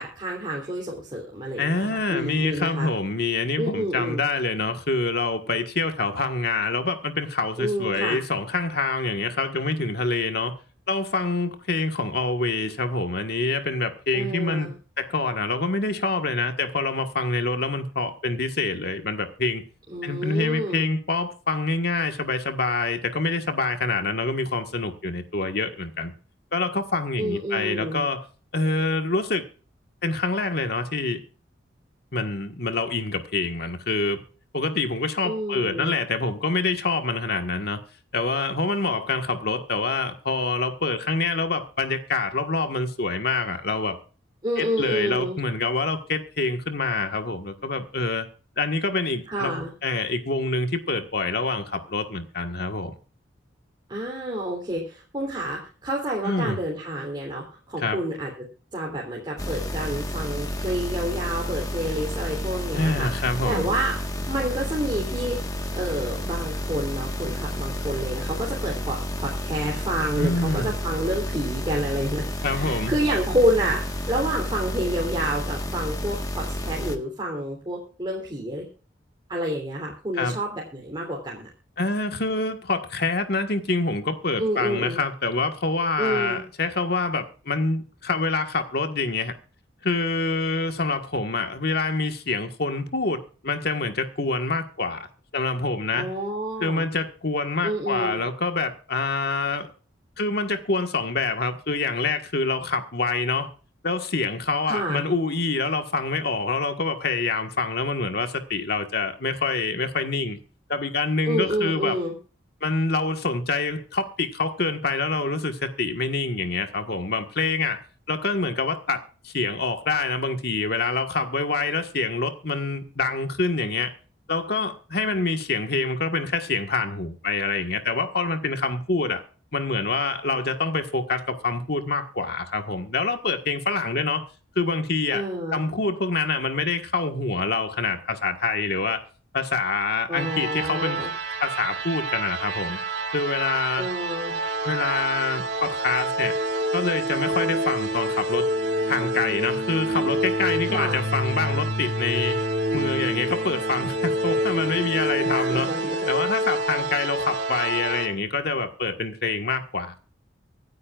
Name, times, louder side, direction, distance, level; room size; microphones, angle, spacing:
voice 1, 0.0-2.9 3.6-4.2 7.6-8.2 14.1-14.7 19.9-20.9 27.2-28.0 35.2-36.0 44.4-45.4 49.3-49.7 53.9-58.3 58.7-63.1 63.4-65.4 65.7-78.6 79.3-81.5 84.4-85.0 86.0-86.4 95.9-96.8 97.6-98.2 104.7-105.1 111.3-112.1 135.1-135.6 140.1-141.1 143.7-144.4 150.6-151.0 155.3-156.1, equal, 25° right, 3.3 m, -28 dB
voice 2, 1.6-10.5 10.9-14.7 15.0-19.6 20.0-26.1 26.5-28.2 28.5-29.4 30.0-31.2 32.1-34.2 34.5-37.8 38.1-44.0 44.6-48.3 48.6-52.9 56.2-56.6 57.8-58.0 62.7-63.7 70.2-70.8 72.4-72.9 80.2-80.4 81.8-89.3 89.8-95.1 95.3-96.1 96.6-99.7 100.2-103.5 103.8-110.4 110.7-112.0 112.6-117.8 118.1-123.9 124.3-129.2 129.5-134.2 134.5-135.3 135.5-139.0 139.3-141.0 141.4-142.8 143.1-143.9 144.6-146.4 146.7-148.4 148.9-152.4 152.7-155.7 156.1-160.0, left 3 dB, 55° left, 1.6 m, -26 dB
sound 1, 59.4-77.0, equal, 20° left, 1.5 m, -31 dB
sound 2, 140.1-158.1, right 1 dB, 60° right, 2.9 m, -27 dB
25.0 x 9.6 x 2.5 m
head